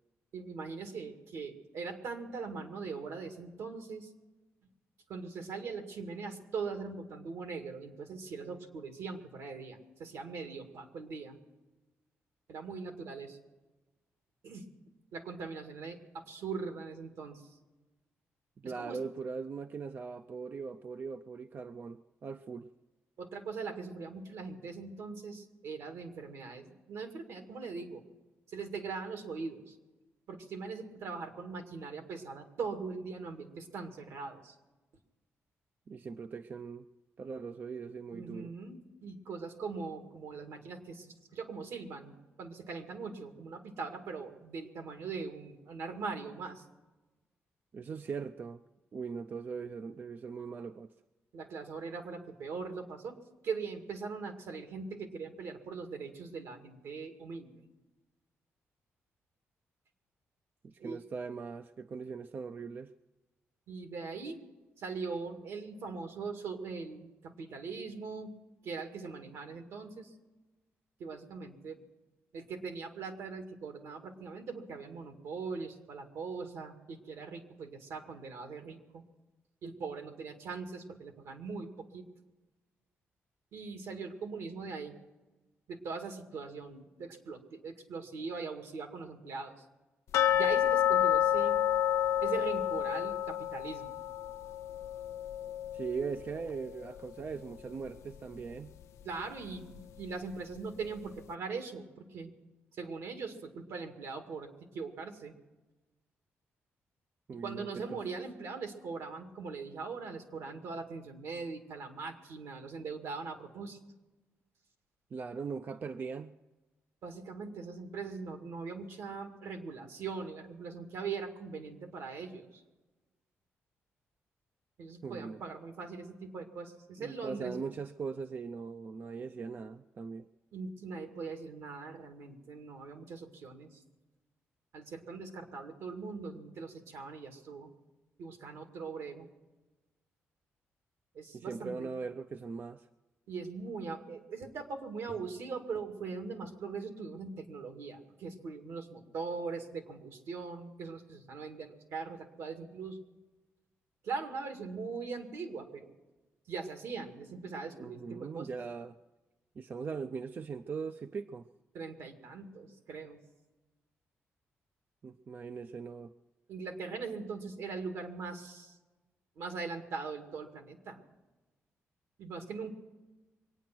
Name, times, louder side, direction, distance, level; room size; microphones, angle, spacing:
voice 1, 0.3-4.1 5.1-11.4 12.5-13.4 14.4-14.7 15.1-17.6 18.6-19.0 23.2-28.0 28.5-29.8 30.3-34.6 38.1-46.6 51.3-53.2 53.4-57.7 60.8-61.0 63.7-64.4 64.8-68.3 68.6-70.1 71.0-71.8 72.3-79.0 79.6-82.0 83.5-84.9 85.7-89.6 90.3-91.6 92.2-94.0 99.0-102.3 102.7-105.3 107.4-113.8 117.0-122.6 124.8-127.6 130.5-133.8 134.7-137.7 138.2-139.3 141.1-141.9 143.3-153.0 154.0-155.9 156.5-158.5 161.7-163.2 166.5-168.8 169.4-171.0 172.2-172.7, right 4 dB, 80° right, 2.2 m, -41 dB
voice 2, 18.6-22.7 35.9-36.9 37.2-38.5 47.7-48.6 48.9-50.9 60.6-62.9 95.7-98.7 107.3-108.0 115.1-116.3 125.0-125.4 127.0-130.3 141.3-142.9 157.7-159.0 159.6-161.5 165.0-166.1, right 5 dB, 45° right, 0.5 m, -40 dB
sound 1, 90.1-97.0 97.3-97.4 97.9-98.0 98.5-98.6, left 11 dB, 80° left, 0.5 m, -30 dB
23.5 x 9.2 x 6.1 m
cardioid pair, 95°, 5 cm